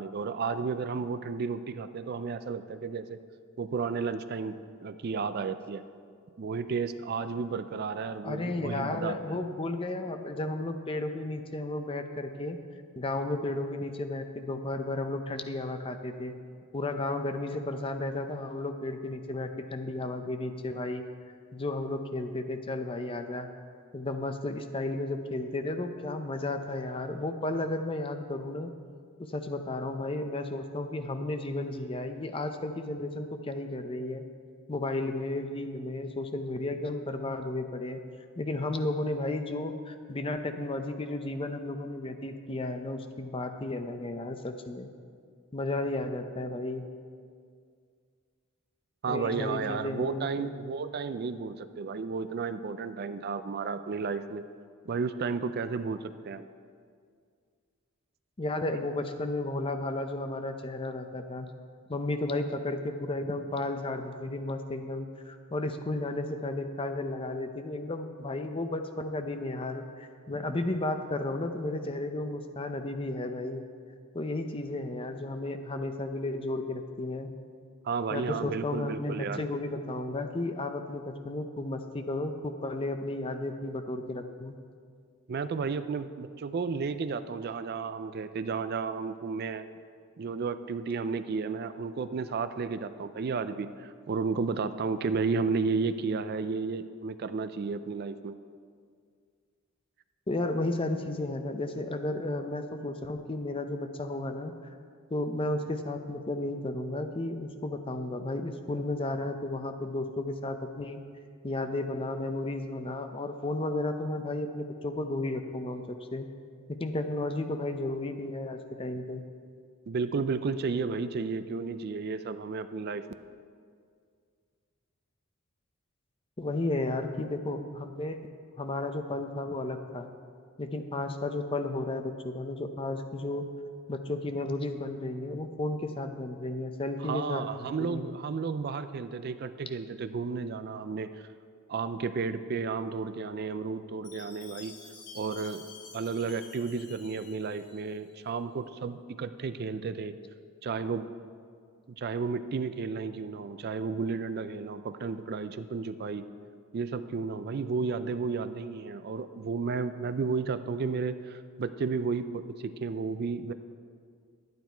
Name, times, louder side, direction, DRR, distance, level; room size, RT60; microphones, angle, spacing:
voice 1, 0.0-3.2 3.6-5.8 6.4-9.4 49.0-54.4 54.8-56.5 77.8-79.4 85.3-89.6 90.2-98.4 119.9-123.1 137.0-141.3 141.7-144.7 145.1-145.6 145.9-150.2 150.6-151.1 151.9-156.3 156.7-163.5, right 4 dB, 45° right, 11 dB, 0.4 m, -32 dB
voice 2, 8.2-12.6 13.0-16.3 16.7-21.0 21.5-23.5 23.9-28.7 29.2-34.2 34.7-38.0 38.4-44.9 45.5-46.9 49.1-50.5 58.4-61.5 61.9-73.6 74.1-77.3 78.1-84.6 100.3-104.7 105.1-111.0 111.4-116.3 116.7-119.2 126.4-128.2 128.6-130.1 130.6-133.5 133.9-138.1, left 2 dB, 25° left, 7 dB, 0.6 m, -33 dB
Chime, 144.0-148.2, left 5 dB, 85° left, 1.8 m, -50 dB
11.5 x 9.4 x 4.5 m, 2.1 s
head